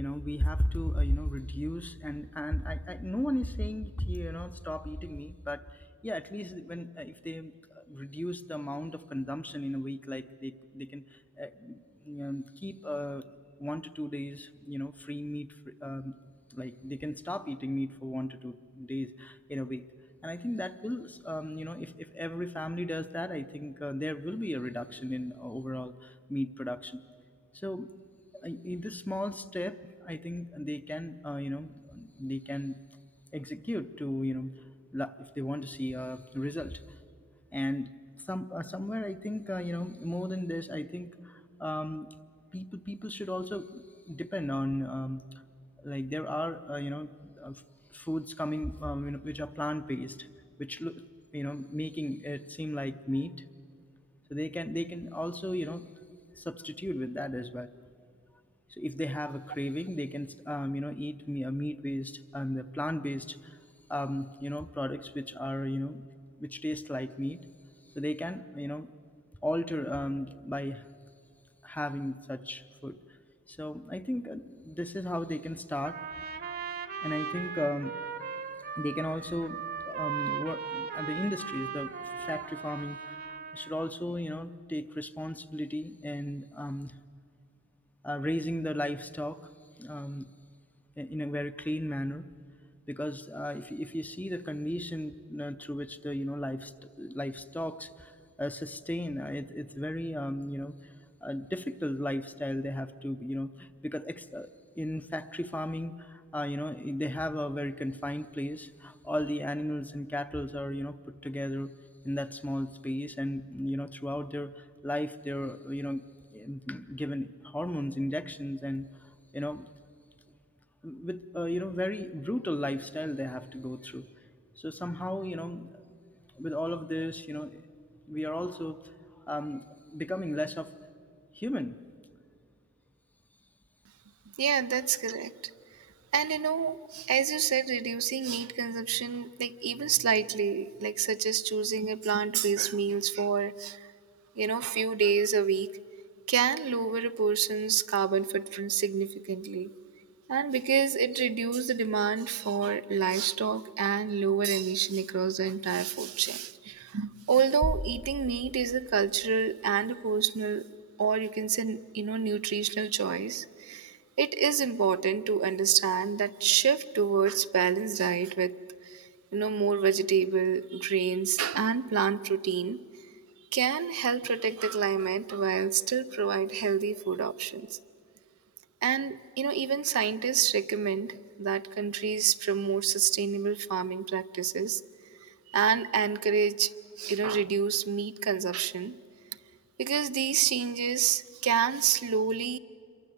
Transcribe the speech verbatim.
you know we have to uh, you know reduce, and and I, I no one is saying to, you know stop eating meat, but yeah, at least when uh, if they uh, reduce the amount of consumption in a week, like they they can uh, um, keep uh, one to two days, you know free meat free, um, like they can stop eating meat for one to two days in a week. And I think that will um, you know if, if every family does that, I think uh, there will be a reduction in uh, overall meat production. So uh, in this small step, I think they can uh, you know they can execute to, you know la- if they want to see a result. And some uh, somewhere I think, uh, you know more than this, I think um, people people should also depend on, um, like there are uh, you know uh, f- foods coming, um, you know, which are plant based, which look, you know making it seem like meat. So they can they can also, you know substitute with that as well. So if they have a craving, they can um, you know eat me- a meat based and the plant based, um, you know products which are, you know which taste like meat. So they can, you know alter, um, by having such food. So I think uh, this is how they can start. And I think um, they can also, um, work at the industries, the factory farming should also, you know take responsibility and, um, uh, raising the livestock, um, in in a very clean manner. Because uh, if, you- if you see the condition uh, through which the, you know livest- livestock uh, sustain, uh, it, it's very, um, you know a difficult lifestyle they have to, you know because ex- uh, in factory farming, uh, you know they have a very confined place. All the animals and cattle are, you know put together in that small space, and, you know throughout their life they're, you know given hormones injections, and, you know with, uh, you know very brutal lifestyle they have to go through. So somehow, you know with all of this, you know we are also, um, becoming less of human. Yeah, that's correct. And you know, as you said, reducing meat consumption, like even slightly, like such as choosing a plant-based meals for, you know, few days a week, can lower a person's carbon footprint significantly. And because it reduces the demand for livestock and lower emission across the entire food chain. Although eating meat is a cultural and a personal, or you can say, you know, nutritional choice, it is important to understand that shift towards balanced diet with, you know, more vegetable, grains, and plant protein can help protect the climate while still provide healthy food options. And you know, even scientists recommend that countries promote sustainable farming practices and encourage, you know, reduce meat consumption because these changes can slowly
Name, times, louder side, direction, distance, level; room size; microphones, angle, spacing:
voice 1, 0.0-13.2 13.6-16.1 16.5-19.9 20.2-27.0 27.5-27.9 28.3-32.8 33.3-34.5 34.9-36.8 37.5-37.9 38.2-42.1 42.5-45.2 45.8-47.6 47.9-50.3 50.6-51.0 51.3-53.4 54.3-55.9 56.3-57.7 58.7-63.6 63.9-66.0 66.4-67.4 67.9-68.9 69.4-70.9 71.6-73.0 73.5-76.0 77.0-77.9 78.8-81.9 82.2-86.9 88.0-89.5 89.8-90.3 91.0-92.2 92.9-96.7 97.0-100.9 101.2-104.5 104.8-111.0 111.2-111.7 112.0-116.0 116.3-119.7 120.8-124.1 124.6-125.8 126.4-127.7 128.1-128.9 129.3-130.7 131.3-131.8, left 1 dB, 5° left, 0.6 m, -35 dB
Trumpet, 75.8-83.9, right 7 dB, 45° right, 1.0 m, -38 dB
voice 2, 134.4-135.3 136.1-143.9 144.4-145.7 146.3-149.7 150.3-160.6 161.0-168.5 168.8-172.8 173.5-177.8 178.8-184.8 185.5-186.7 187.0-189.0 189.8-192.6, right 7 dB, 90° right, 0.6 m, -28 dB
sound 1, 157.6-159.4, left 1 dB, 40° left, 0.9 m, -36 dB
27.0 x 23.5 x 7.9 m
head